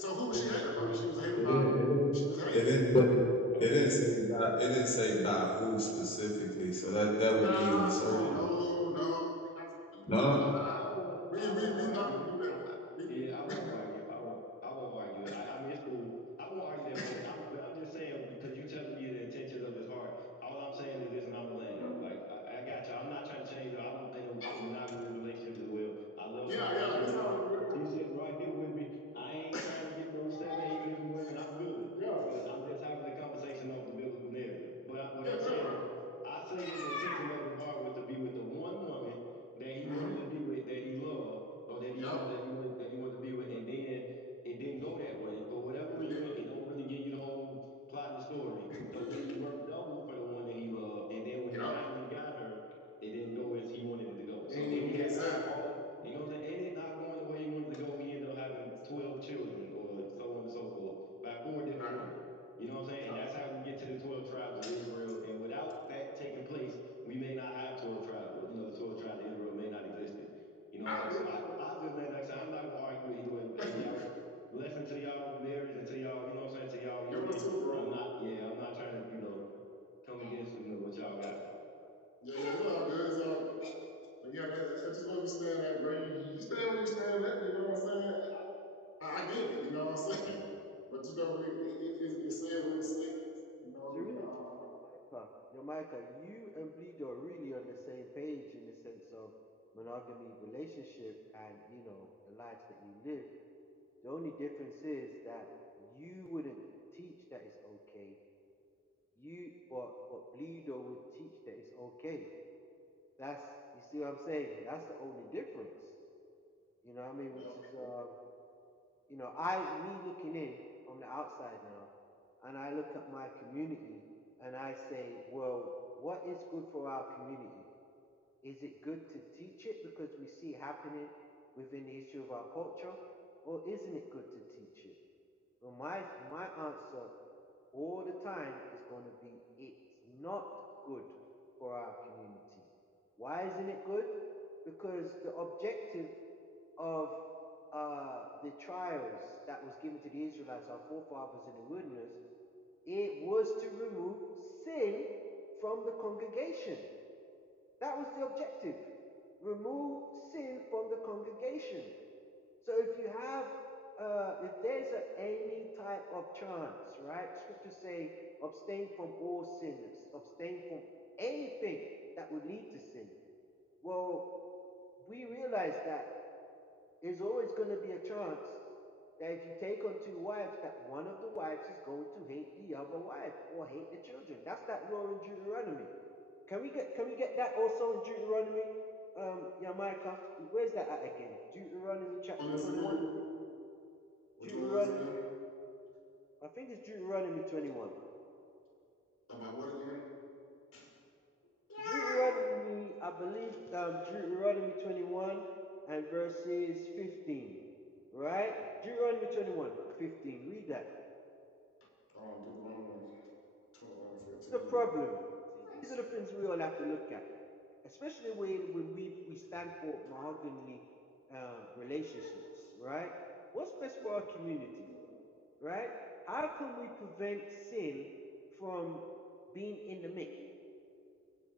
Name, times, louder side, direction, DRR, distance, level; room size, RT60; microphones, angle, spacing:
voice 1, 0.0-1.6 2.1-2.7 7.3-9.3 9.6-9.7 9.9-10.0 10.5-10.8 11.3-12.5 13.0-13.1 13.5-13.8 16.9-17.1 18.4-18.5 20.7-21.0 21.6-22.0 24.4-24.6 24.9-25.0 26.5-27.8 28.4-28.6 29.5-29.7 30.3-30.9 31.9-32.4 35.2-35.8 36.6-37.3 39.8-40.1 41.9-42.2 44.8-44.9 45.9-46.3 48.7-49.3 49.9-50.1 50.9-51.8 53.0-53.5 54.5-55.4 56.0-56.1 56.8-57.2 61.7-62.0 63.0-63.2 64.6-64.7 70.9-71.3 73.6-74.0 77.0-77.8 80.2-80.3 81.2-81.3 82.2-83.7 84.2-88.4 89.0-90.4 90.9-93.2 93.6-94.7 117.3-117.5 192.4-193.0 194.4-195.1 199.3-200.0 200.7-200.9 201.7-202.3 212.1-213.0 213.8-214.7 215.6-215.9 220.1-220.5 222.1-222.4 222.6-222.7 224.7-225.2 230.2-230.4, left 1 dB, 85° left, -1 dB, 6.2 m, -38 dB
voice 2, 1.4-2.1 2.5-3.2 3.6-8.5 10.1-10.4, equal, 30° left, -1 dB, 5.6 m, -30 dB
voice 3, 3.5-3.9 10.1-12.7 13.1-16.1 16.4-27.4 27.7-28.9 29.1-31.9 32.2-35.9 36.2-39.2 39.6-41.4 41.7-44.0 44.4-47.6 47.9-48.7 48.9-52.6 53.0-55.8 56.0-60.9 61.2-62.2 62.6-66.7 67.0-70.3 70.7-74.0 74.5-77.4 77.7-79.4 80.0-81.4, equal, 45° left, -2 dB, 5.0 m, -41 dB
voice 4, 93.9-94.3 94.8-95.3 95.5-99.3 99.7-103.2 104.0-105.5 105.9-106.6 106.9-108.1 109.2-112.3 113.2-113.5 113.7-115.7 116.8-118.1 119.1-120.6 120.9-121.9 122.4-124.0 124.4-127.6 128.4-131.1 131.6-133.0 133.4-134.2 134.6-134.9 135.6-137.1 137.7-139.7 140.0-140.5 140.8-141.0 141.6-142.4 143.2-144.1 144.7-146.1 146.8-147.2 147.7-152.1 152.9-155.1 155.6-156.8 157.8-158.8 159.4-161.9 162.6-163.5 164.0-168.1 168.4-170.8 171.2-171.8 172.2-173.1 173.8-174.2 175.1-176.1 177.0-178.5 179.2-185.9 186.5-188.7 189.1-193.2 194.4-195.1 196.4-197.9 201.8-205.4 205.9-207.6 208.1-208.6 208.8-210.9 214.5-215.2 215.5-217.2 217.8-220.8 221.3-222.3 222.8-223.2 223.5-224.9 225.6-226.0 226.2-228.1 228.6-229.0 229.5-230.4, equal, 10° left, 2 dB, 1.4 m, -41 dB
29.0 x 25.0 x 5.7 m, 2.6 s
head